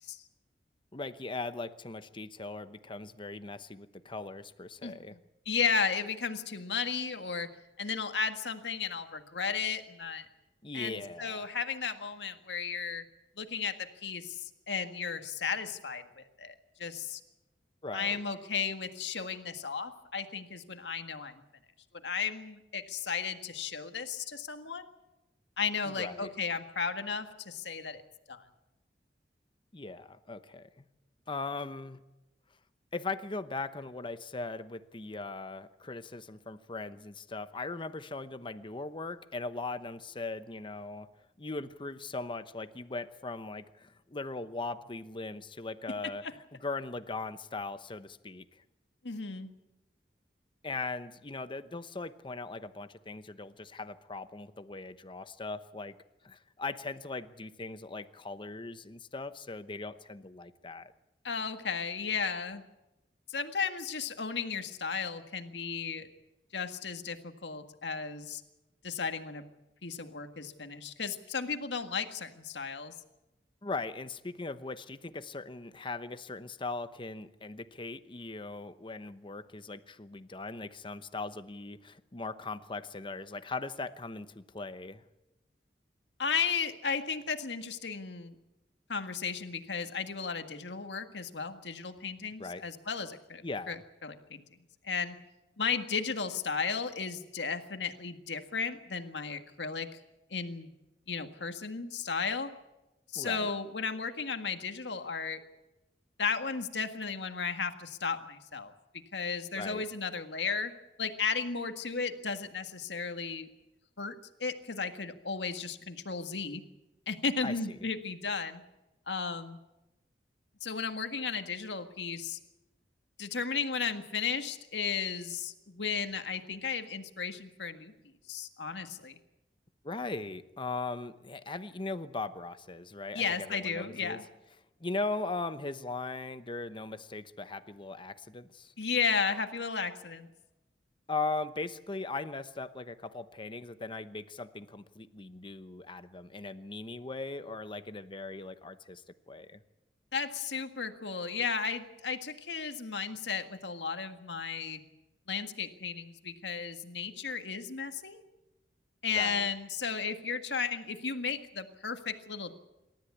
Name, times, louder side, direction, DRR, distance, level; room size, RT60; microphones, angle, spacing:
voice 1, 0.9-5.2 10.6-11.5 17.8-18.2 25.8-26.3 29.7-30.8 31.3-32.0 32.9-41.1 41.4-48.6 50.6-56.0 56.2-60.9 73.6-85.0 92.4-92.6 93.4-93.8 103.1-103.5 109.5-109.8 117.4-117.8 129.8-134.2 134.8-138.7 141.1-149.6 159.1-159.5, left 3 dB, 30° left, 12 dB, 0.9 m, -39 dB
voice 2, 4.8-5.2 5.5-7.5 7.8-10.3 10.7-13.0 13.4-13.7 14.0-17.2 17.9-21.3 22.0-24.9 25.6-28.0 28.3-28.4 46.2-46.3 49.0-49.5 61.2-62.6 63.3-66.1 66.5-68.4 68.8-69.4 69.8-72.9 86.2-88.3 88.9-94.4 94.8-95.2 95.6-99.9 100.3-100.7 101.1-102.5 103.1-105.4 106.2-108.7 109.1-110.7 111.0-113.5 114.0-114.2 114.4-116.6 117.1-118.6 119.1-119.6 120.6-122.4 123.2-127.9 128.3-129.2 133.1-134.2 138.8-140.3 150.1-154.8 155.3-158.2 159.0-162.5, left 5 dB, 90° left, 7 dB, 1.7 m, -34 dB
27.5 x 13.5 x 8.5 m, 1.0 s
head